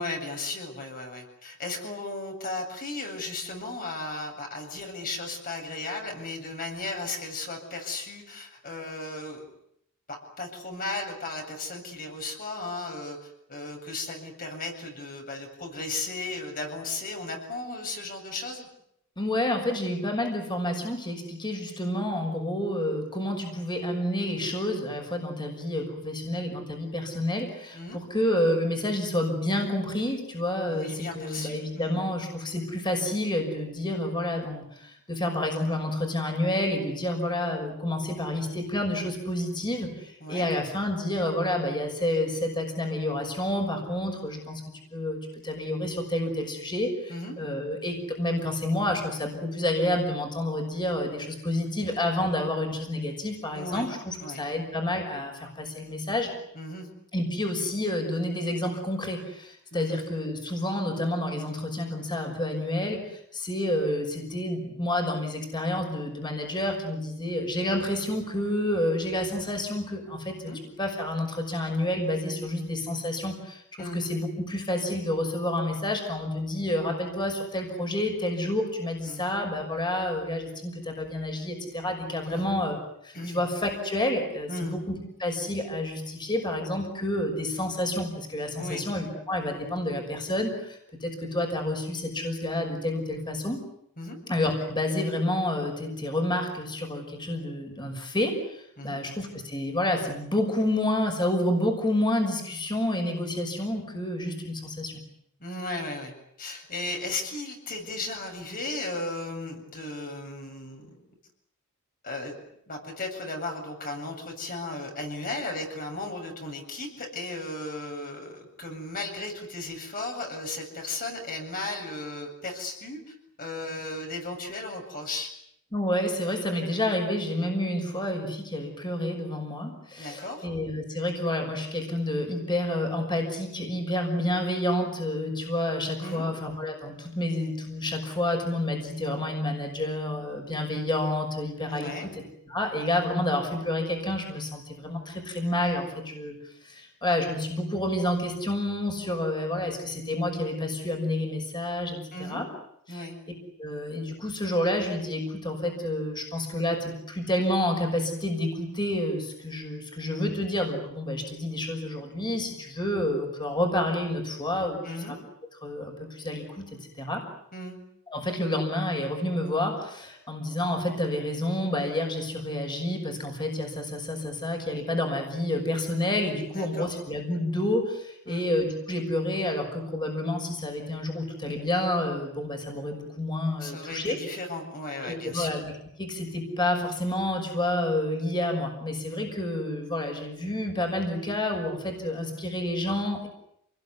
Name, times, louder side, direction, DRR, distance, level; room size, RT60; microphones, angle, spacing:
voice 1, 0.0-9.4 10.4-18.7 27.7-28.0 30.7-32.0 40.2-40.5 47.1-47.3 53.5-53.9 54.2-54.4 56.5-56.9 59.7-60.0 70.4-70.6 73.8-74.0 79.1-79.2 82.2-82.6 83.1-83.4 84.5-84.8 88.6-88.8 94.0-94.2 98.8-99.0 105.4-106.1 106.4-111.0 112.0-112.4 112.7-125.3 130.0-130.5 136.0-136.3 141.7-142.1 152.1-152.4 152.9-153.2 164.8-165.2 167.5-167.8 176.5-177.0 178.3-178.5 183.6-185.6, left 2 dB, 40° left, 3 dB, 7.9 m, -35 dB
voice 2, 19.2-44.6 44.9-56.3 57.1-70.5 70.8-82.8 83.0-84.9 85.2-93.6 94.3-105.0 125.7-146.4 146.6-152.5 152.9-153.1 153.6-165.0 165.6-166.7 167.0-167.2 168.1-184.2 185.0-185.7 186.0-193.3, left 1 dB, 20° left, 3 dB, 6.1 m, -29 dB
29.5 x 21.0 x 9.7 m, 0.75 s
head